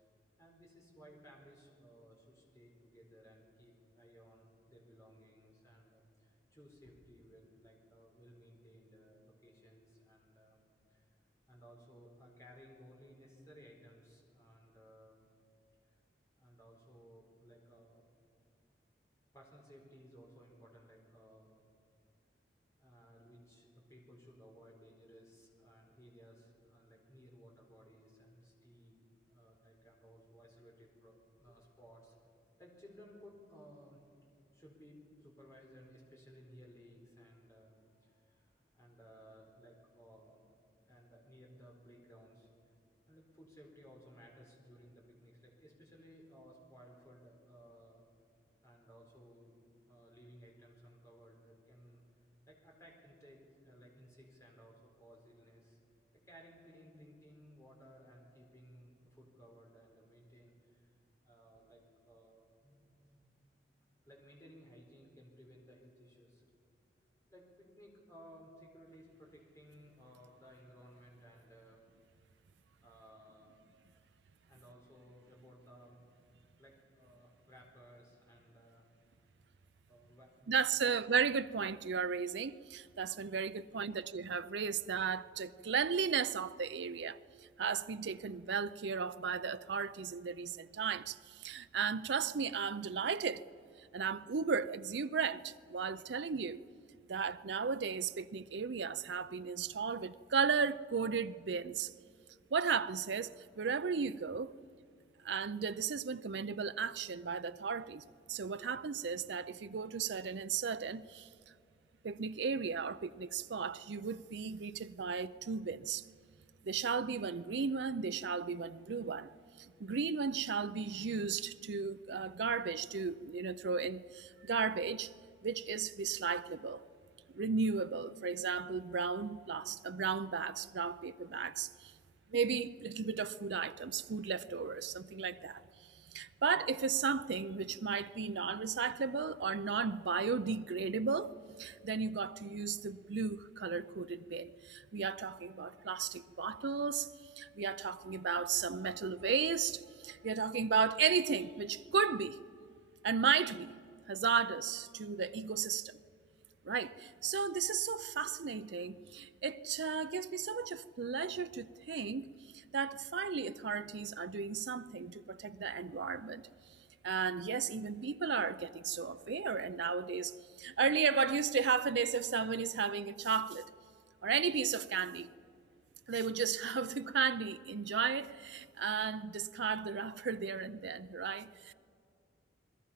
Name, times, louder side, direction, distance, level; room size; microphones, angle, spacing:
voice 1, 0.4-10.6 10.9-11.1 11.5-15.2 16.4-18.0 19.3-21.5 22.8-29.0 29.3-32.1 32.6-40.4 40.9-42.7 43.1-48.0 48.6-49.6 49.9-52.0 52.5-55.8 56.2-60.9 61.2-63.2 64.0-66.5 67.3-71.8 72.8-73.6 74.5-76.0 76.6-78.9 79.9-81.0 83.8-84.1, equal, 15° left, 4.4 m, -59 dB
voice 2, 80.5-87.2 87.6-93.4 93.9-96.6 97.1-101.9 102.5-104.5 105.2-111.3 112.0-116.0 116.6-119.3 119.6-125.1 125.4-126.8 127.3-131.9 132.3-141.3 141.6-152.4 153.0-153.7 154.1-156.0 156.6-162.3 162.5-166.4 167.0-173.7 174.2-175.3 176.1-181.7, right 6 dB, 70° right, 0.5 m, -34 dB
29.0 x 21.0 x 5.8 m
head